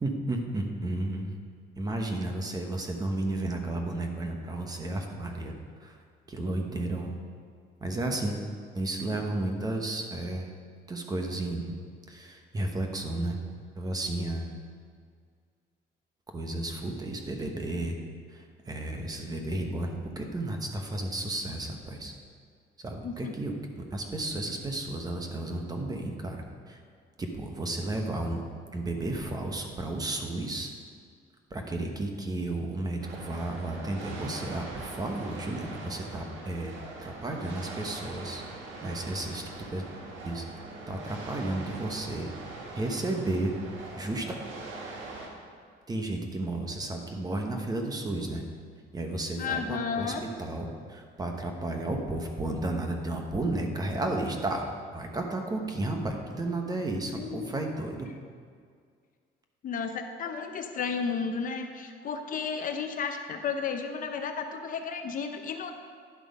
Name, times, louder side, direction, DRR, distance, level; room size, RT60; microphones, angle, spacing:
voice 1, 0.0-1.3 1.8-5.5 5.8-6.0 6.3-7.2 7.8-8.5 8.7-10.5 10.9-11.7 12.1-13.4 13.7-14.5 16.3-17.9 18.3-22.1 22.8-26.8 27.2-28.4 28.7-30.7 31.5-36.7 37.0-38.4 38.8-39.4 39.7-39.8 40.2-40.4 40.9-42.3 42.7-43.5 43.9-44.4 45.9-48.4 48.9-50.1 50.4-54.6 54.9-58.1, right 2 dB, 20° right, 3 dB, 0.9 m, -33 dB
voice 2, 23.0-23.3 49.4-50.2 57.2-57.5 59.6-65.7, left 6 dB, 45° left, 6 dB, 0.7 m, -33 dB
sound 1, 33.0-45.3, right 3 dB, 75° right, 1.8 m, -42 dB
10.5 x 7.6 x 5.3 m, 2.1 s
cardioid pair, 165°, 20 cm